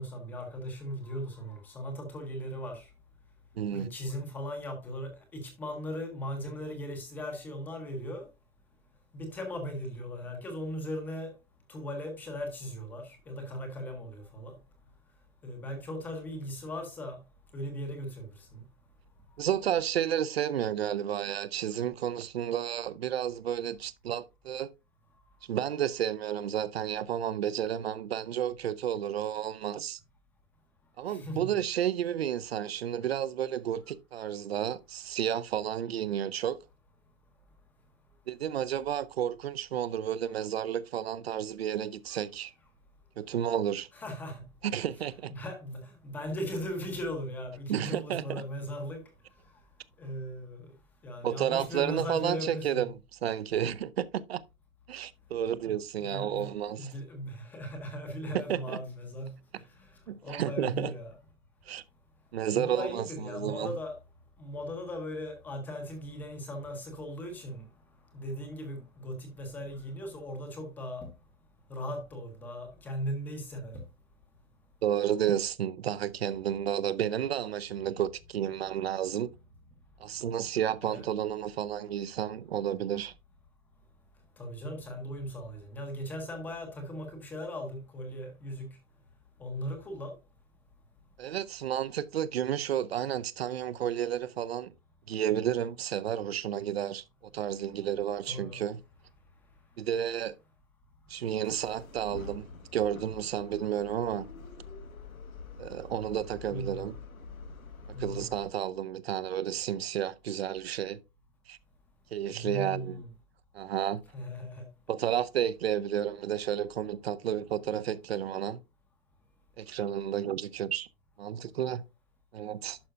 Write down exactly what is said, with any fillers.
bir arkadaşım gidiyordu sanırım. Sanat atölyeleri var. Hmm. Böyle çizim falan yapıyorlar. Ekipmanları, malzemeleri, gereçleri, her şeyi onlar veriyor. Bir tema belirliyorlar herkes. Onun üzerine tuvale bir şeyler çiziyorlar. Ya da kara kalem oluyor falan. Ee, belki o tarz bir ilgisi varsa öyle bir yere götürebilirsin. Biz o tarz şeyleri sevmiyor galiba ya. Çizim konusunda biraz böyle çıtlattı. Şimdi ben de sevmiyorum zaten. Yapamam, beceremem. Bence o kötü olur. O olmaz. Ama bu da şey gibi bir insan. Şimdi biraz böyle gotik tarzda siyah falan giyiniyor çok. Dedim acaba korkunç mu olur böyle mezarlık falan tarzı bir yere gitsek? Kötü mü olur? Bence kötü bir fikir olur ya. İkinci buluşmada mezarlık. Ee, yani Fotoğraflarını falan çekerim sanki. Doğru diyorsun ya, o olmaz. Bilemem abi, mezar. Olmayabilir ya. Mezar Moda olmasın o zaman. Moda da, modada da böyle alternatif giyinen insanlar sık olduğu için dediğin gibi gotik vesaire giyiniyorsa orada çok daha rahat da olur. Daha kendinde hisseder. Doğru diyorsun. Daha kendinde o da. Benim de ama şimdi gotik giyinmem lazım. Aslında siyah Evet. pantolonumu falan giysem olabilir. Tabii canım, sen de uyum sağlayacaksın. Ya geçen sen bayağı takım makım bir şeyler aldın. Kolye, yüzük. Onları kullan. Evet, mantıklı. Gümüş, o aynen titanyum kolyeleri falan giyebilirim. Sever, hoşuna gider. O tarz ilgileri var Doğru. çünkü. Bir de şimdi yeni saat de aldım. Gördün mü sen bilmiyorum ama e, onu da Hı hı. takabilirim. Hı Akıllı hı. saat aldım bir tane, böyle simsiyah güzel bir şey. Keyifli yani. Hmm. Aha. Fotoğraf da ekleyebiliyorum. Bir de şöyle komik tatlı bir fotoğraf eklerim ona. Ekranında gözükür. Mantıklı. Evet.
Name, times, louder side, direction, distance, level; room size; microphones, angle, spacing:
voice 1, 0.0-2.9 3.7-8.3 9.1-11.3 11.7-14.6 15.4-17.2 17.5-18.6 31.1-31.5 43.9-44.4 45.3-49.0 50.0-50.7 51.0-52.8 56.0-56.5 56.7-59.9 60.2-61.1 62.5-64.0 64.4-67.6 68.1-71.1 71.7-73.8 80.8-81.0 84.4-88.8 89.4-90.2 98.3-98.6 106.5-106.8 107.9-108.3 112.3-113.1 114.1-114.7, equal, 5° left, 0.7 m, -38 dB
voice 2, 3.6-3.9 19.4-24.7 25.5-30.0 31.0-36.6 38.3-42.5 43.2-43.9 44.6-45.3 47.7-48.4 51.2-54.4 54.9-56.9 58.3-58.8 60.1-60.9 61.7-61.8 62.3-63.7 74.8-79.3 80.0-83.1 91.2-94.7 95.1-98.8 99.8-100.4 101.1-102.5 102.7-104.3 105.6-106.9 108.0-111.0 111.5-111.6 112.1-113.0 113.5-114.0 114.9-118.6 119.6-120.9 121.2-121.8 122.3-122.8, right 10 dB, 50° right, 0.6 m, -31 dB
sound 1, 101.4-108.5, left 4 dB, 90° left, 1.5 m, -46 dB
11.5 x 5.4 x 2.4 m
hypercardioid pair, 155°, 41 cm